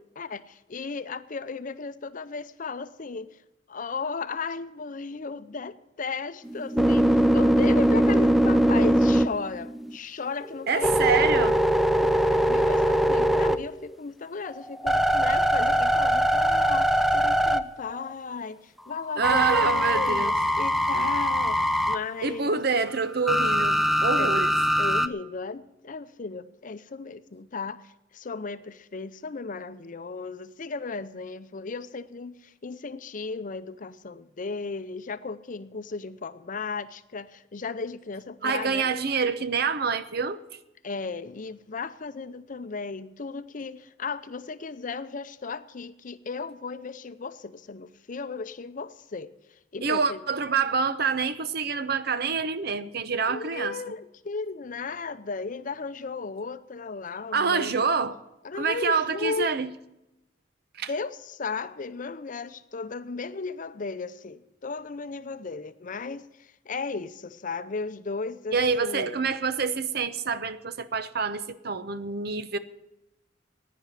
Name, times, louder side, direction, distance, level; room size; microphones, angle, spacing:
voice 1, 0.2-3.4 3.7-11.0 12.0-21.6 21.9-22.6 24.2-24.4 24.8-38.9 40.8-49.4 49.7-50.2 53.3-57.8 58.4-59.5 60.9-69.2, left 4 dB, 45° left, 0.6 m, -35 dB
sound 1, 6.4-10.0 10.4-13.9 14.4-18.1 19.2-22.0 23.3-25.1, equal, ahead, 0.4 m, -22 dB
voice 2, 10.7-11.6 19.2-20.3 22.2-24.5 38.4-40.4 49.8-53.7 57.3-58.2 58.6-59.7 60.8-60.9 68.5-72.6, right 5 dB, 60° right, 0.8 m, -26 dB
10.5 x 9.3 x 9.9 m
head